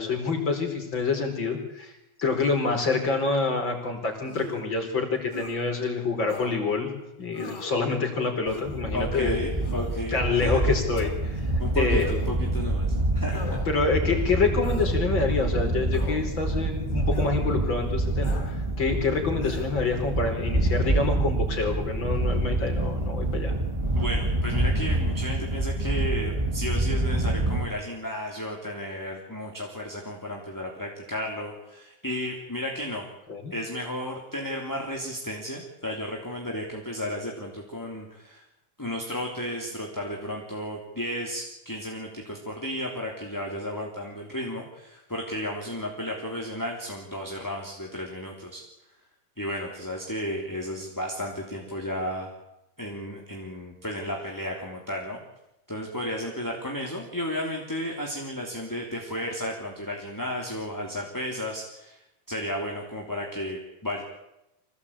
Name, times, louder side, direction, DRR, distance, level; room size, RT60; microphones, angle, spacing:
voice 1, 0.0-1.9 2.2-6.9 7.2-9.4 10.1-12.1 13.7-23.5 33.3-33.5, left 4 dB, 35° left, 3 dB, 5.1 m, -27 dB
sound 1, 4.2-4.7 5.3-5.6 6.3-6.5 7.3-7.8 8.5-8.8 9.6-10.0 11.0-11.1 12.0-12.4 13.3-13.8 14.6-15.0 15.9-16.2 17.1-17.4 18.2-18.5 19.4-19.8, left 3 dB, 65° left, 4.5 m, -40 dB
sound 2, 8.6-27.6, right 2 dB, 15° right, 1.4 m, -27 dB
voice 2, 8.9-10.6 11.6-13.6 23.9-33.1 33.5-38.4 38.8-48.6 49.4-52.3 52.8-55.2 55.7-62.0 62.3-64.0, equal, 5° left, 0 dB, 2.7 m, -33 dB
25.5 x 17.5 x 8.7 m, 0.90 s
omnidirectional pair, 3.5 m